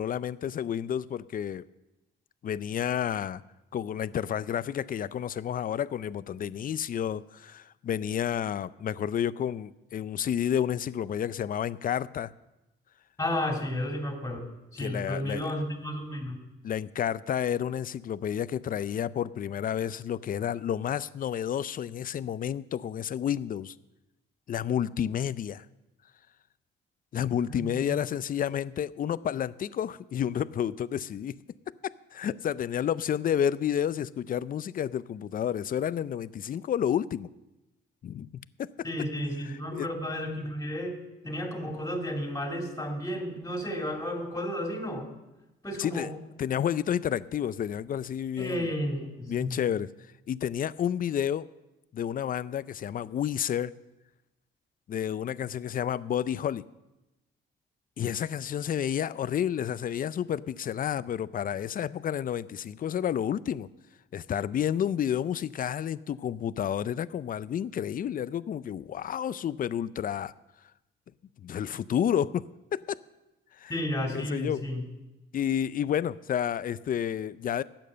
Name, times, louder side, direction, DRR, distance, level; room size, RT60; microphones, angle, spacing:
voice 1, 0.0-1.6 2.4-3.4 3.7-12.3 14.8-15.4 16.6-23.7 24.5-25.7 27.1-31.4 31.8-37.3 38.0-38.7 39.7-39.9 45.8-46.1 46.4-48.7 49.3-49.9 50.3-51.5 51.9-53.7 54.9-56.6 58.0-63.7 64.1-70.3 71.4-72.5 72.7-73.0 73.6-73.7 74.1-74.6 75.3-77.6, left 9 dB, 45° left, 18 dB, 0.5 m, -30 dB
voice 2, 13.2-16.4 27.5-27.9 38.8-41.0 41.2-45.1 45.6-46.1 48.4-49.6 73.7-74.8, equal, 15° left, 2 dB, 3.1 m, -32 dB
12.5 x 9.0 x 6.7 m, 1.0 s
cardioid pair, 90°, 20 cm